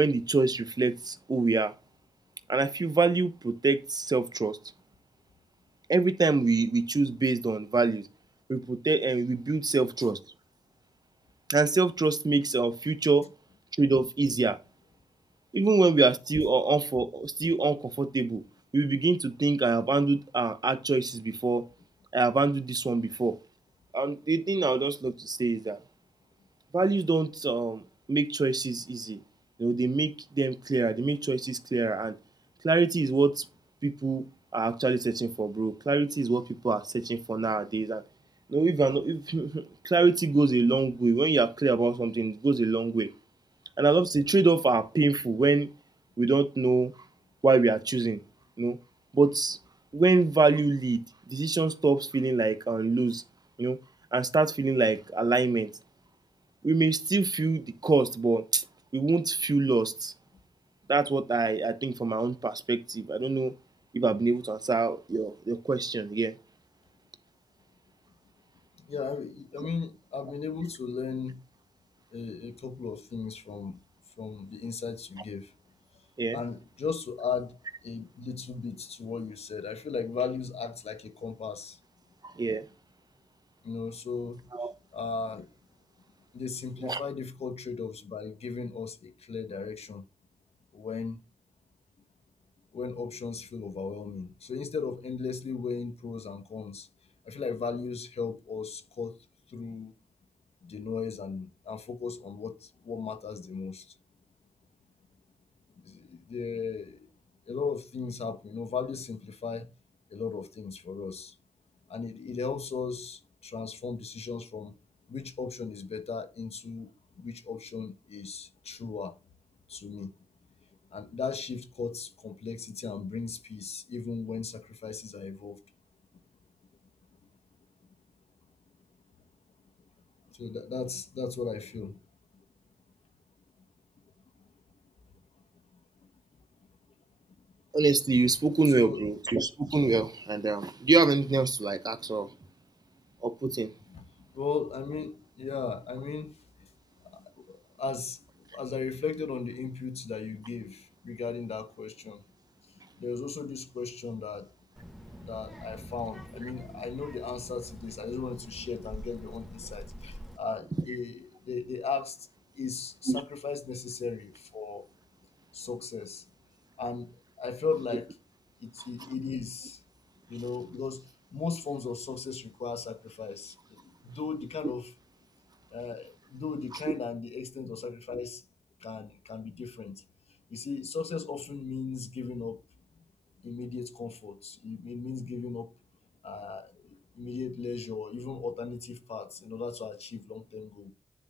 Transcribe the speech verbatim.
when the choice reflects who we are. And I feel value protects self-trust. Every time we, we choose based on values, we protect and we build self-trust. And self-trust makes our future trade-off easier. Even when we are still uh, unfor- still uncomfortable, we begin to think, I have handled uh, hard choices before. I have handled this one before. And the thing I would just love to say is that values don't um, make choices easy. You know, they make them clearer. They make choices clearer, and clarity is what people are actually searching for, bro. Clarity is what people are searching for nowadays. And you know, if, not, if clarity goes a long way, when you are clear about something, it goes a long way. And I love to say trade-offs are painful when we don't know why we are choosing. You know, but when value lead, decision stops feeling like uh, lose. You know, and starts feeling like alignment. We may still feel the cost, but we won't feel lost. That's what I, I think from my own perspective. I don't know if I've been able to answer your, your question again. Yeah, I, I mean, I've been able to learn a, a couple of things from from the insights you gave. Yeah. And just to add a little bit to what you said, I feel like values act like a compass. Yeah. You know, so uh, they simplify difficult trade-offs by giving us a clear direction when when options feel overwhelming. So instead of endlessly weighing pros and cons, I feel like values help us cut through the noise and, and focus on what, what matters the most. The, a lot of things happen. You know, values simplify a lot of things for us. And it, it helps us transform decisions from which option is better into which option is truer to me. And that shift cuts complexity and brings peace even when sacrifices are involved. So that, that's that's what I feel. Honestly, you've spoken well, So bro. You've spoken well. And um, do you have anything else to like ask or, or put in? well, I mean, yeah, I mean, as as I reflected on the inputs that you gave regarding that question, there was also this question that that I found. I mean, I know the answer to this. I just wanted to share it and get your own insights. Uh, they, they they asked, "Is sacrifice necessary for success?" And I felt like it, it, it is, you know, because most forms of success require sacrifice. Though the kind of uh, though the kind and the extent of sacrifice can can be different. You see, success often means giving up immediate comfort. It, it means giving up uh, immediate leisure or even alternative paths in order to achieve long term goal.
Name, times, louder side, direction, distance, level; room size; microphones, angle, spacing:
voice 1, 0.0-1.7 2.5-4.6 5.9-8.0 8.5-10.2 11.5-13.3 13.8-14.6 15.5-18.4 18.7-21.7 22.1-23.4 23.9-25.8 26.7-27.8 28.1-29.2 29.6-32.2 32.6-33.4 33.8-34.2 34.5-38.0 38.5-43.1 43.8-45.7 46.2-46.9 47.4-48.2 48.6-48.8 49.1-49.6 49.9-53.2 53.6-53.8 54.1-55.7 56.6-58.6 58.9-60.1 60.9-63.5 63.9-66.3 76.2-76.4 82.2-82.6 84.6-84.7 86.8-87.0 137.7-142.3 143.2-143.7 163.1-163.2, right 3 dB, 40° right, 1.1 m, -25 dB
voice 2, 68.8-71.4 72.1-73.8 74.2-75.5 76.3-81.8 83.6-85.5 86.3-90.0 90.7-91.2 92.7-96.9 97.2-99.2 99.5-99.9 100.6-103.9 105.8-107.1 107.5-109.7 110.1-111.3 111.9-114.7 115.1-119.2 119.7-120.1 120.9-125.6 130.3-132.0 138.8-139.0 143.9-144.0 144.3-146.7 147.0-152.2 153.0-154.5 155.2-162.3 162.5-164.8 165.5-166.2 166.8-168.2 168.6-169.8 170.3-174.9 175.7-178.4 178.8-180.0 180.5-182.6 183.4-185.7 186.2-190.9, left 5 dB, 75° left, 1.4 m, -36 dB
Child speech kid speaking, 154.8-160.4, equal, ahead, 1.3 m, -45 dB
10.5 x 3.7 x 5.4 m
cardioid pair, 55°, 11 cm